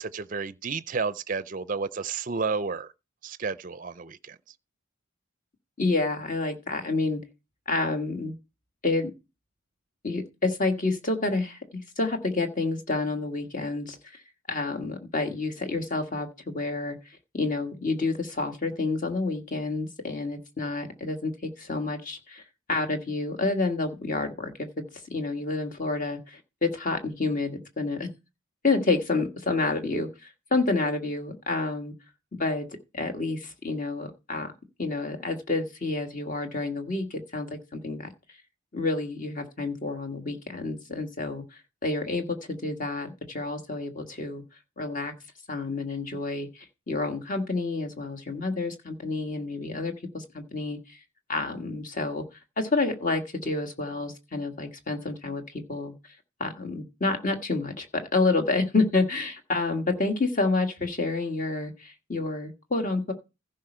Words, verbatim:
such a very detailed schedule, though it's a slower schedule on the weekends. Yeah, I like that. I mean, um, it you, it's like you still gotta you still have to get things done on the weekends, um, but you set yourself up to where you know you do the softer things on the weekends, and it's not it doesn't take so much out of you other than the yard work. If it's you know you live in Florida, if it's hot and humid, it's gonna gonna take some some out of you, something out of you. Um, but at least you know, um, you know, as busy as you are during the week, it sounds like something that really you have time for on the weekends, and so that you're able to do that, but you're also able to relax some and enjoy your own company as well as your mother's company and maybe other people's company. Um, so that's what I like to do as well is kind of like spend some time with people um, not not too much, but a little bit. um, but thank you so much for sharing your your quote unquote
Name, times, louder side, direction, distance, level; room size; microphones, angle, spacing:
voice 1, 0.0-2.9 3.2-4.4, right 5 dB, 40° right, 0.5 m, -31 dB
voice 2, 5.8-7.2 7.7-8.3 8.8-9.1 10.0-14.2 14.5-22.4 22.7-24.7 25.1-28.1 28.6-31.9 32.4-32.7 32.9-34.5 34.8-38.1 38.7-44.4 44.8-45.1 45.5-51.0 51.3-52.2 52.6-55.9 56.4-63.1, left 3 dB, 40° left, 1.6 m, -29 dB
15.0 x 5.5 x 4.4 m
head